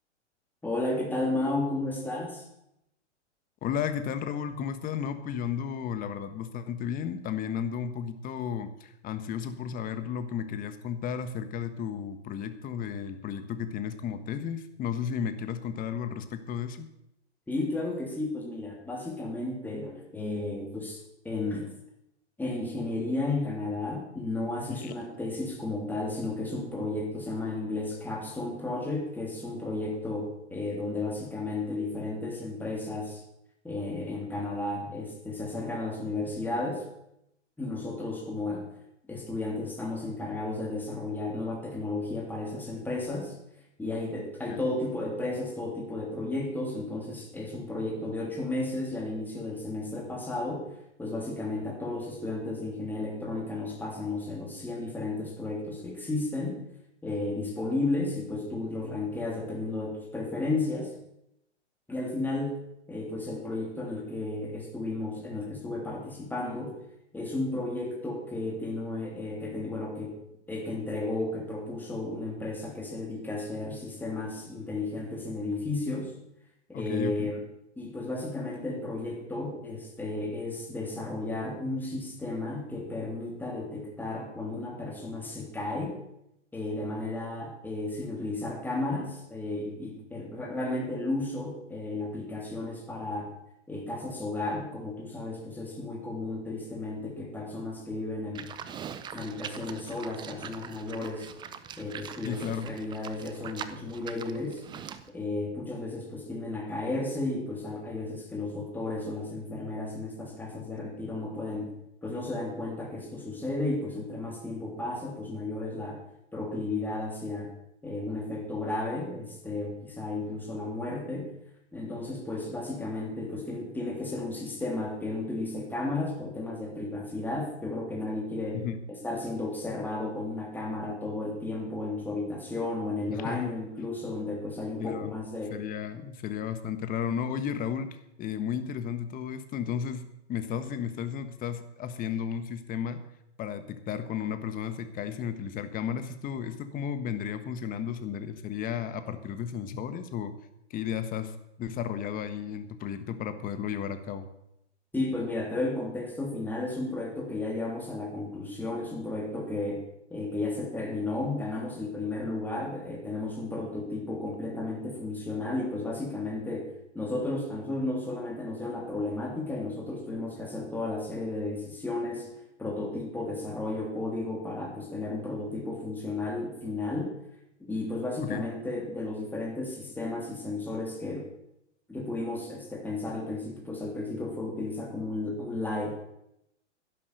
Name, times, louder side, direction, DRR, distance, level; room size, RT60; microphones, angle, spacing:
voice 1, 0.6-2.5 17.5-21.7 22.4-33.2 33.6-36.9 37.6-38.6 39.1-43.4 43.8-50.7 51.0-56.6 57.0-60.9 61.9-62.6 62.9-66.8 67.1-70.2 70.5-76.1 76.7-77.5 77.8-86.0 86.5-93.3 93.7-98.5 99.1-101.3 101.8-104.6 105.1-111.7 112.0-116.0 116.3-117.5 117.8-121.3 121.7-135.6 154.9-159.8 160.1-172.3 172.6-177.2 177.6-181.3 181.9-185.9, left 2 dB, 5° left, -1 dB, 3.0 m, -33 dB
voice 2, 3.6-16.9 24.8-24.9 44.5-44.6 76.7-77.3 102.2-102.7 128.5-128.8 133.1-133.5 134.8-135.1 135.5-140.0 140.3-143.0 143.4-150.3 150.7-154.3 178.2-178.4, left 8 dB, 25° left, 10 dB, 1.3 m, -33 dB
Livestock farm animals working animals, 98.3-105.1, right 8 dB, 15° right, 0.6 m, -43 dB
11.5 x 11.0 x 6.6 m, 0.81 s
hypercardioid pair, 125°, 35 cm